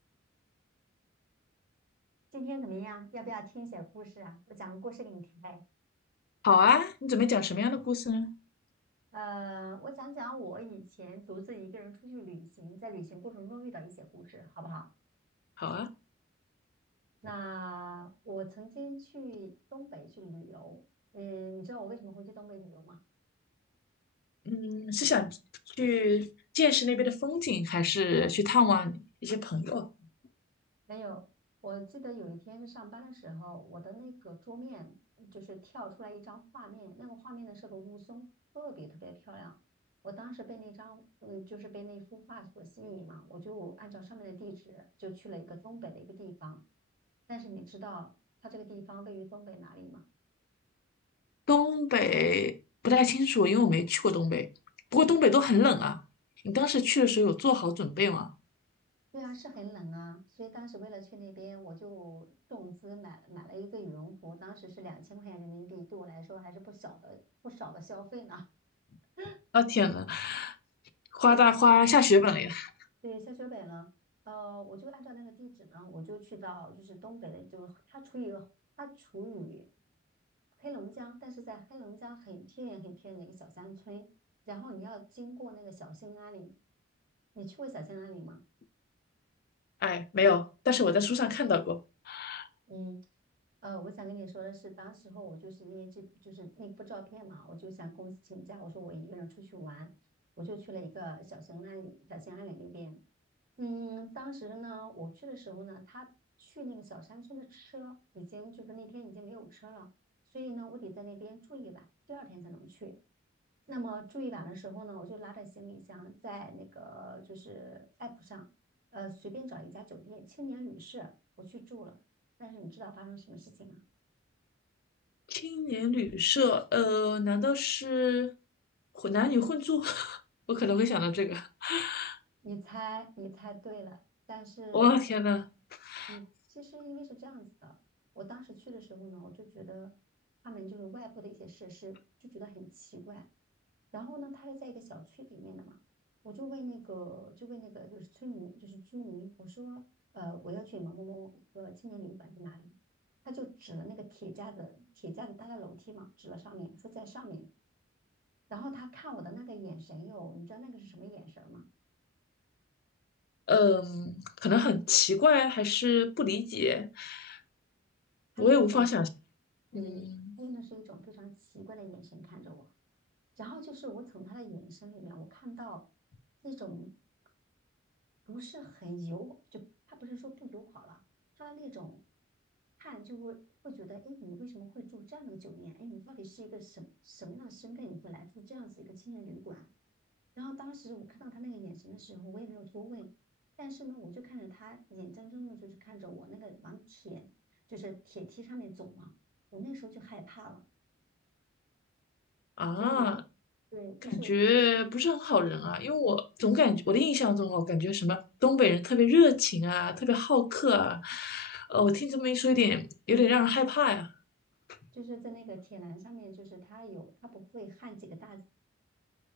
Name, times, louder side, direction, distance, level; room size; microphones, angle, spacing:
voice 1, 2.3-5.6 9.1-14.9 17.2-20.8 21.1-23.0 30.9-31.2 31.6-38.3 38.5-39.5 40.0-46.6 47.3-48.1 48.4-50.0 59.1-68.4 69.2-69.4 71.3-71.5 73.0-73.9 74.2-78.5 78.8-79.7 80.6-84.0 84.5-86.5 87.3-88.4 92.7-93.0 93.6-99.9 100.4-103.0 103.6-106.1 106.4-109.9 110.3-113.0 113.7-118.5 118.9-121.1 121.4-122.0 122.4-123.8 132.4-134.0 134.3-134.9 136.1-137.7 138.1-139.9 140.4-142.0 142.2-143.3 143.9-145.8 146.2-149.8 150.1-152.7 153.2-157.5 158.5-161.6 168.4-168.8 169.7-170.1 170.4-172.6 173.4-175.8 176.4-176.9 178.3-179.6 179.9-181.0 181.4-182.0 182.8-183.4 183.6-189.7 190.4-193.1 193.6-197.3 197.7-199.1 199.5-200.6 202.8-203.2 203.7-204.3 214.9-218.4, right 2 dB, 50° right, 1.2 m, -44 dB
voice 2, 6.4-8.3 15.6-15.9 24.5-25.4 25.8-26.3 26.5-29.9 51.5-52.5 52.8-54.5 54.9-56.0 56.4-58.3 69.5-70.5 71.1-72.7 89.8-91.8 92.1-92.5 125.3-128.3 129.0-130.2 130.5-132.2 134.7-135.5 135.8-136.2 163.5-167.4 168.4-169.1 169.7-170.3 202.6-203.2 204.1-214.1, left 5 dB, 50° left, 0.4 m, -26 dB
5.7 x 3.3 x 2.7 m
head